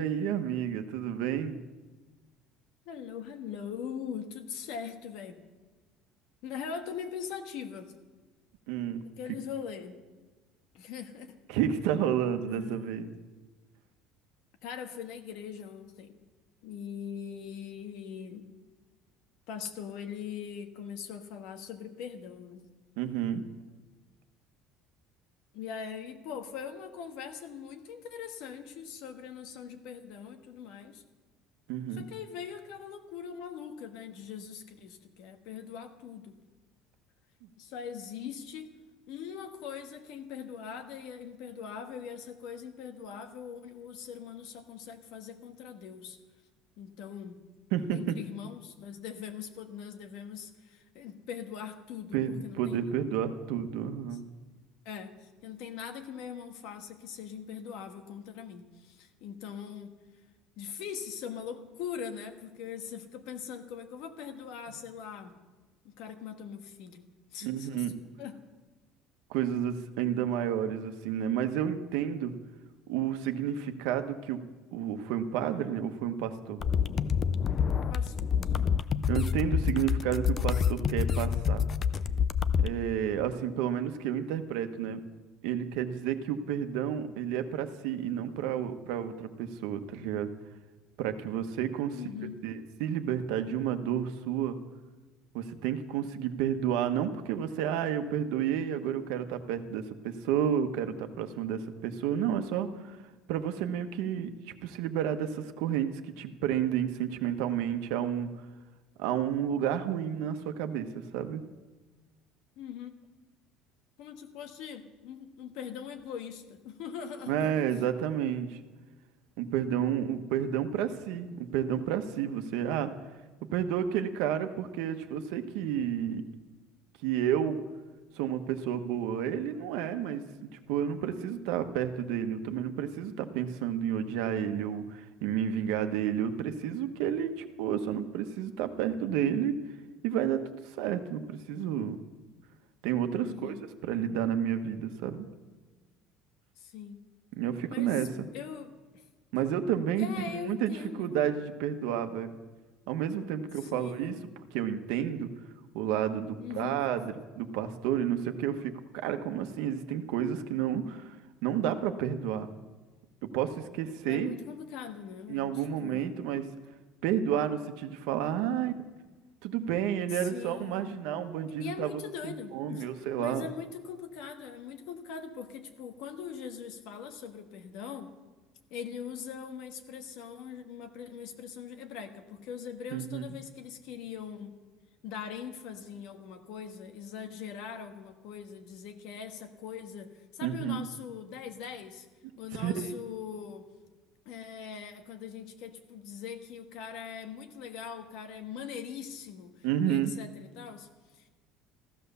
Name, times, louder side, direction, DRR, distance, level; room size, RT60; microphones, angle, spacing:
voice 1, 0.0-1.6 8.7-9.0 11.5-13.1 23.0-23.4 31.7-32.0 47.7-48.0 52.1-54.2 67.4-67.9 69.3-72.3 72.9-74.4 74.7-76.7 79.1-81.6 82.6-85.0 85.4-90.3 91.0-92.0 92.4-94.6 95.3-103.0 103.3-108.3 109.0-110.9 111.1-111.4 117.3-118.6 119.4-122.9 123.5-126.2 127.0-127.6 128.2-130.2 130.7-139.5 140.0-142.0 142.8-143.5 143.9-145.3 147.3-148.1 149.3-150.7 151.0-152.4 152.9-154.1 154.5-155.3 155.7-161.2 161.4-162.5 163.2-164.3 165.3-166.4 167.0-168.7 169.4-171.9 172.5-173.4 182.9-183.3 190.4-190.8 192.5-192.9 199.6-200.1, right 9 dB, 75° right, 8 dB, 1.2 m, -31 dB
voice 2, 2.8-5.4 6.4-7.9 9.2-10.0 10.7-11.4 12.5-13.0 14.6-16.1 16.6-18.5 19.5-22.6 25.5-31.0 31.9-36.4 37.6-38.7 39.1-46.2 46.8-47.4 47.9-52.8 54.1-54.2 54.8-59.9 60.6-65.3 65.8-67.9 68.2-68.4 77.9-78.7 91.9-92.4 112.6-113.0 114.0-117.6 119.8-120.0 143.2-143.6 146.6-147.0 147.7-148.1 148.3-149.0 150.0-151.1 153.6-154.2 156.4-156.8 164.1-166.1 170.1-170.9 171.6-178.1 178.7-184.5 185.0-192.1 192.4-193.7 194.2-200.9 201.1-201.3, left 7 dB, 60° left, 6 dB, 1.5 m, -41 dB
sound 1, 76.6-82.7, left 7 dB, 25° left, 0.4 m, -27 dB
15.0 x 13.5 x 6.9 m, 1.3 s
cardioid pair, 180°, 0 cm